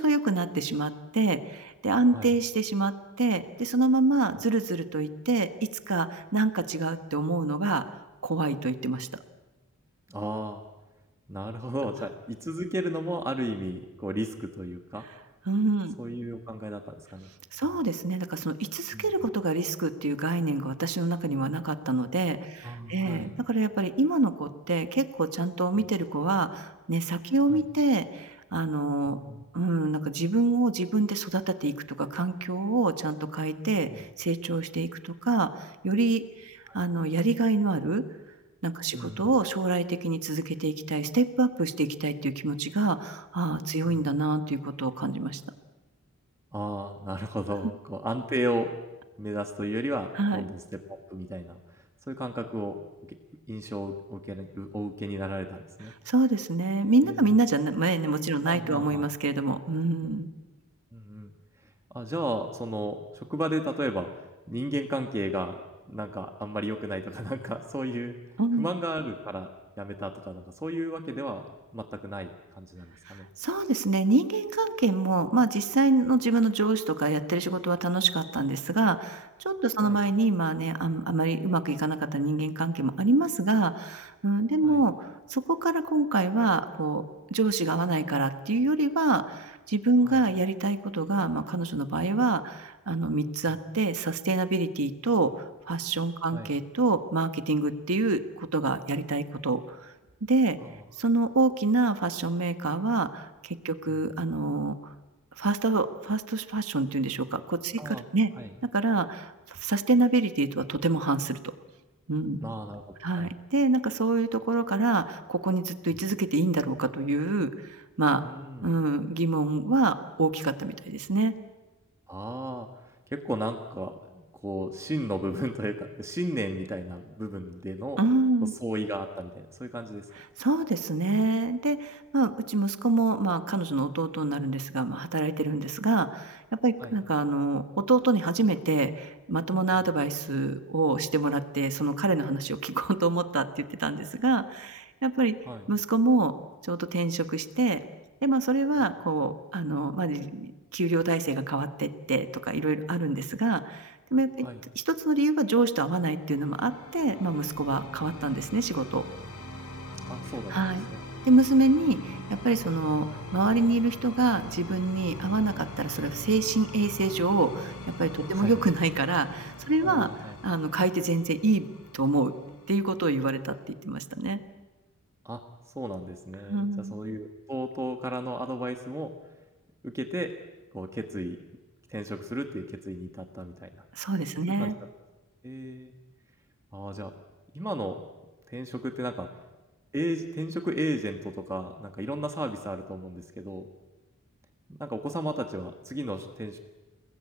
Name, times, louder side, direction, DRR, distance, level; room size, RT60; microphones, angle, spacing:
voice 1, 0.0-7.8 8.2-9.1 15.5-15.9 17.5-29.2 29.5-35.5 35.8-38.0 38.6-45.4 50.2-50.4 56.1-60.3 68.4-68.7 73.1-87.0 87.3-99.9 100.3-100.6 101.0-104.8 105.4-108.3 108.7-111.4 112.1-112.5 113.0-117.5 118.0-118.2 118.6-121.3 128.0-128.5 130.4-145.3 145.7-146.3 146.6-147.8 148.2-154.5 154.7-159.0 160.5-160.9 161.2-163.0 163.3-171.7 171.9-172.3 172.7-174.4 176.5-176.9 183.9-184.7, right 3 dB, 80° right, 9 dB, 1.5 m, -26 dB
voice 2, 10.1-10.6 11.3-15.1 16.0-17.3 18.9-19.1 22.6-23.3 27.5-27.6 29.1-29.4 36.7-36.8 38.9-39.3 43.8-44.0 46.5-48.7 49.2-50.6 50.9-52.8 53.5-56.1 57.0-57.2 58.4-59.1 60.9-61.3 61.9-64.1 64.5-65.6 65.9-68.2 68.6-69.5 69.8-71.5 71.7-72.3 72.6-73.3 79.8-80.0 84.6-84.8 90.0-90.2 96.3-96.5 100.6-100.7 103.9-104.0 107.8-108.1 108.4-108.5 112.4-113.3 118.2-118.7 122.1-122.7 123.1-128.0 128.6-130.1 136.8-136.9 145.5-145.6 154.4-154.6 160.1-160.5 160.9-161.0 168.3-168.5 169.8-170.3 175.2-175.4 175.7-179.1 179.8-180.3 180.7-181.4 181.9-183.8 184.6-184.7 185.4-185.9 186.7-187.1 187.5-188.0 188.5-189.3 189.9-193.7 194.7-196.6, equal, 15° right, 5 dB, 1.6 m, -34 dB
sound 1, 155.9-173.7, left 1 dB, 85° left, 4.8 m, -42 dB
30.0 x 20.5 x 8.6 m, 1.2 s
head